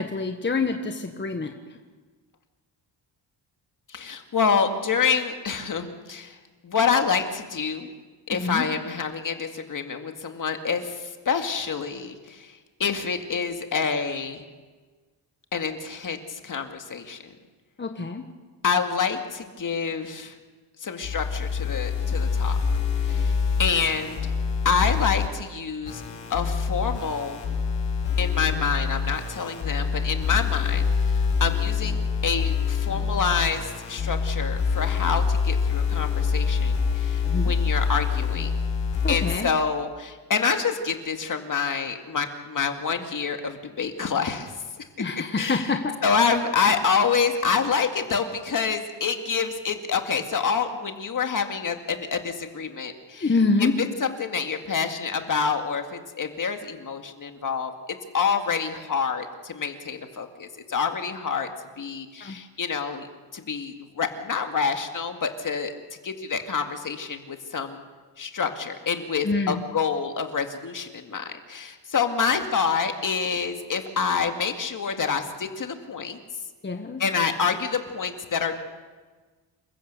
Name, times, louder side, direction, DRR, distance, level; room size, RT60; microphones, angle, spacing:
voice 1, 0.0-1.8 8.3-8.7 17.8-18.3 37.3-37.5 39.0-39.5 45.0-45.9 53.2-53.7 62.2-62.4 69.2-69.6 76.6-77.0, left 3 dB, 25° left, 5 dB, 1.5 m, -26 dB
voice 2, 3.9-6.4 6.6-7.9 8.3-10.9 11.3-12.5 12.8-14.4 15.5-17.2 18.6-20.3 20.8-22.6 23.0-23.3 23.6-24.3 24.6-26.0 26.3-27.4 28.2-30.9 31.4-38.5 39.1-44.5 45.4-45.7 46.0-53.3 53.8-57.7 58.1-61.5 61.8-63.1 63.3-65.7 66.0-67.8 68.2-76.2 77.0-78.6, left 6 dB, 45° left, 5 dB, 2.2 m, -27 dB
sound 1, 21.0-25.3 25.9-39.4, left 6 dB, 75° left, 6.8 m, -26 dB
28.0 x 15.5 x 6.8 m, 1.4 s
cardioid pair, 105°, 44 cm